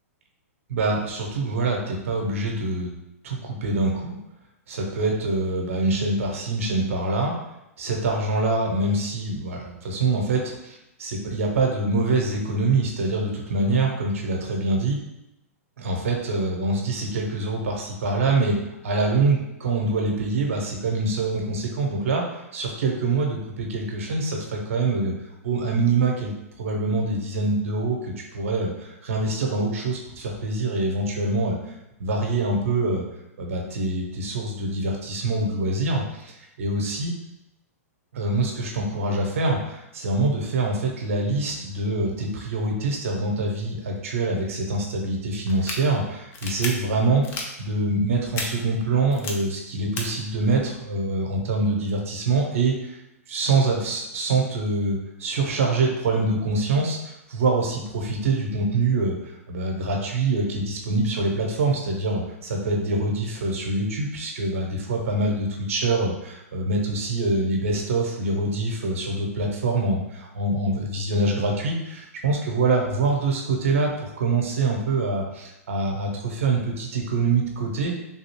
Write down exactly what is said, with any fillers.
Bah, surtout que voilà, tu es pas obligé de tout couper d'un coup. Ça peut être, heu, bah, une chaîne par-ci, une chaîne par-là. Cet argent-là, même si voilà, de toute façon, en fait, c'est p il y a pas de mauvaise économie. C'est-à-dire, de toute manière, comme tu l'as très bien dit, en fait, heu, on se dit: «C'est quelques euros par-ci par-là», mais à la longue, quand on doit les payer, bah, c'est quand même une somme conséquente. Donc là, sur quelques mois, de couper quelques chaînes, ça te ferait quand même, heu, au à minima, quel probablement des dizaines d'euros que tu pourrais, heu, réinvestir dans autre chose pour te faire plaisir et éventuellement, heu, varier un peu, heu, bah, tes tes sources de divertissement ou de loisirs. Et aussi, Heu, moi, ce que je t'encourage à faire, c'est vraiment de faire, en fait, la liste de, heu, tes priorités, c'est-à-dire dans ta vie actuelle avec cette instabilité financière, essayer vraiment de mettre en second plan, heu, ce qu'il est possible de mettre, heu, en termes de divertissement et sans av sans te surcharger de problèmes de conscience, pouvoir aussi profiter du contenu, heu, bah, gratuit, heu, qui est disponible sur les plateformes. C'est-à-dire, ça peut être des rediffs, heu, sur YouTube puisque, bah, des fois, pas mal de twitchers heu, mettent aussi, heu, les best-of ou les rediffs, heu, sur d'autres plateformes en en en visionnage gratuit. Je pense que voilà, voir de ce côté-là pour commencer un peu à à à te refaire une petite économie de côté,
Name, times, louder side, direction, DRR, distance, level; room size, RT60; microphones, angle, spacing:
voice 1, 0.7-2.9 3.2-4.2 4.7-7.4 7.8-15.0 15.8-18.6 18.8-25.1 25.4-26.3 26.6-31.6 32.0-33.0 33.4-37.1 38.1-53.0 53.3-71.7 72.2-77.9, right 2 dB, 65° right, 0 dB, 0.8 m, -25 dB
sound 1, 45.5-45.8 46.3-46.7 47.2-47.4 48.3-48.4 49.1-49.3 50.0-50.1, left 4 dB, 30° left, 0.6 m, -31 dB
3.4 x 2.7 x 2.9 m, 0.88 s
figure-of-eight pair, 110°, 8 cm